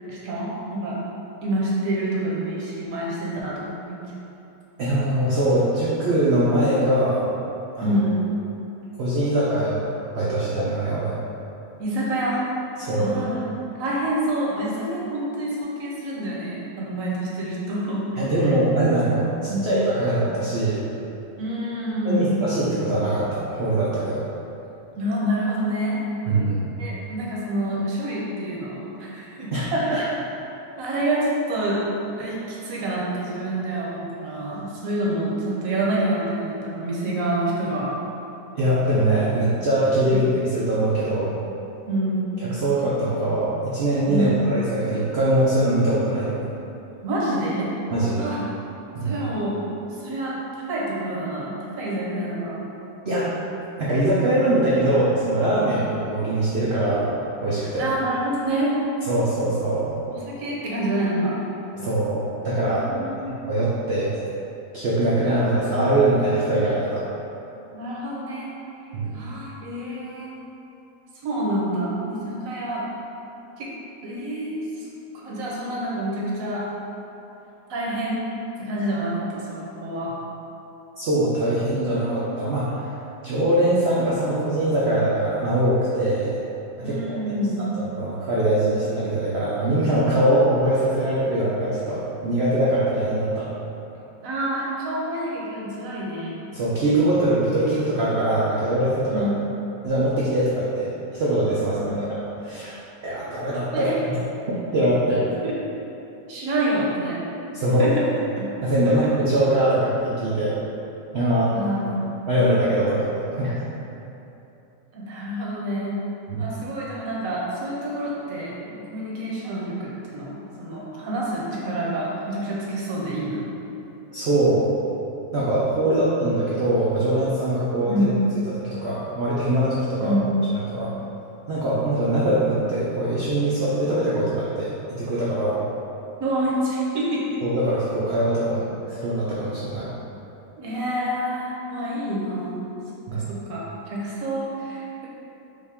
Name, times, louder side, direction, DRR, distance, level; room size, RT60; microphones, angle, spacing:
voice 1, 0.1-1.0 1.4-4.0 7.8-8.2 11.8-12.4 12.9-13.4 13.8-18.0 18.4-18.5 19.5-19.7 21.4-22.3 24.9-26.0 26.8-29.5 29.9-30.0 30.8-31.8 32.2-37.9 40.1-40.2 41.9-42.3 44.1-44.4 47.0-47.7 48.2-48.4 49.0-49.5 50.0-52.7 55.7-55.8 57.8-58.7 60.1-61.4 62.7-63.4 67.7-68.5 69.1-70.3 71.2-72.8 73.6-73.7 74.0-74.9 75.2-76.6 77.7-78.2 78.6-80.1 86.8-87.7 94.2-96.4 99.1-99.3 101.7-102.0 103.7-104.0 105.3-105.5 106.3-107.2 107.8-108.0 108.4-108.5 108.8-109.0 111.5-112.1 114.9-116.0 116.4-123.4 127.9-128.1 130.0-130.3 136.2-137.4 140.6-145.1, right 1 dB, 60° right, -5 dB, 1.1 m, -27 dB
voice 2, 4.8-7.2 7.8-8.0 9.0-11.2 12.8-13.2 18.2-20.8 22.0-24.2 26.3-26.7 29.5-30.1 38.6-41.3 42.4-46.4 47.9-48.2 48.9-49.2 53.1-53.3 53.8-57.1 57.4-57.9 59.1-59.9 61.8-62.9 63.5-64.2 64.7-67.0 68.9-69.2 81.0-82.9 83.2-86.3 86.8-87.2 87.6-93.5 96.5-99.3 99.8-100.9 101.2-102.7 103.0-104.1 104.7-105.2 107.5-107.9 108.6-110.6 111.1-111.6 112.3-113.7 116.3-116.4 124.1-124.7 125.3-128.1 128.7-130.2 130.7-130.9 131.5-134.7 135.0-135.6 137.4-139.9 143.1-143.2, right 1 dB, 90° right, -8 dB, 0.5 m, -22 dB
5.1 x 2.6 x 3.4 m, 2.9 s
omnidirectional pair, 1.9 m